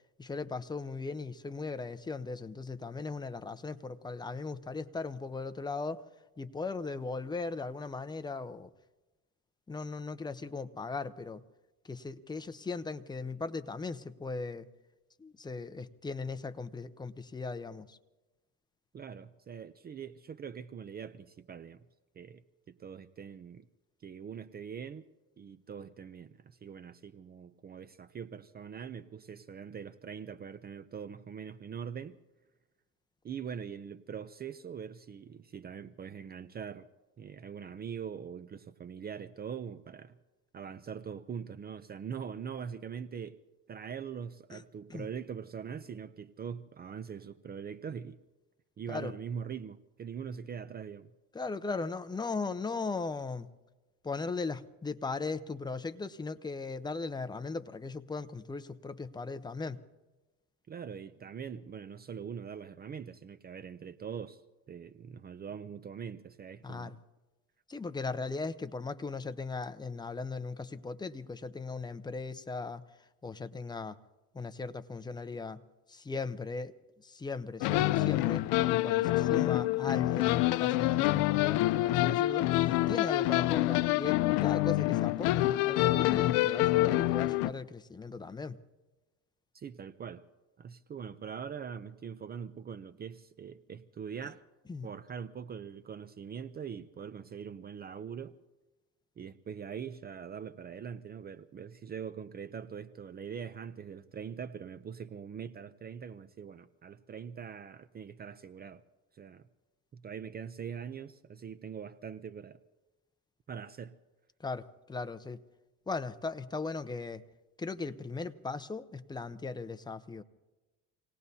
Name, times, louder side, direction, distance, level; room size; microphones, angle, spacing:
voice 1, 0.2-6.0 6.4-8.7 9.7-11.4 11.8-14.7 15.2-18.0 44.5-44.6 44.9-45.1 48.9-49.1 51.3-53.5 54.0-59.8 66.6-67.0 67.7-72.8 73.2-74.0 74.3-75.6 75.9-78.4 78.8-82.5 82.9-88.6 94.7-94.9 114.4-115.4 115.9-117.2 117.6-120.2, left 4 dB, 10° left, 0.6 m, -38 dB
voice 2, 18.9-21.9 22.2-23.6 24.0-25.0 25.4-32.2 33.2-36.9 37.2-40.2 40.5-43.4 43.7-48.2 48.8-51.1 60.7-64.4 64.7-67.0 89.5-90.2 90.6-94.4 94.8-98.4 99.2-108.8 109.1-109.4 109.9-112.6 113.5-113.9, right 7 dB, 30° right, 0.5 m, -42 dB
sound 1, 77.6-87.5, left 17 dB, 85° left, 0.6 m, -27 dB
27.5 x 18.5 x 2.8 m
cardioid pair, 115°, 35 cm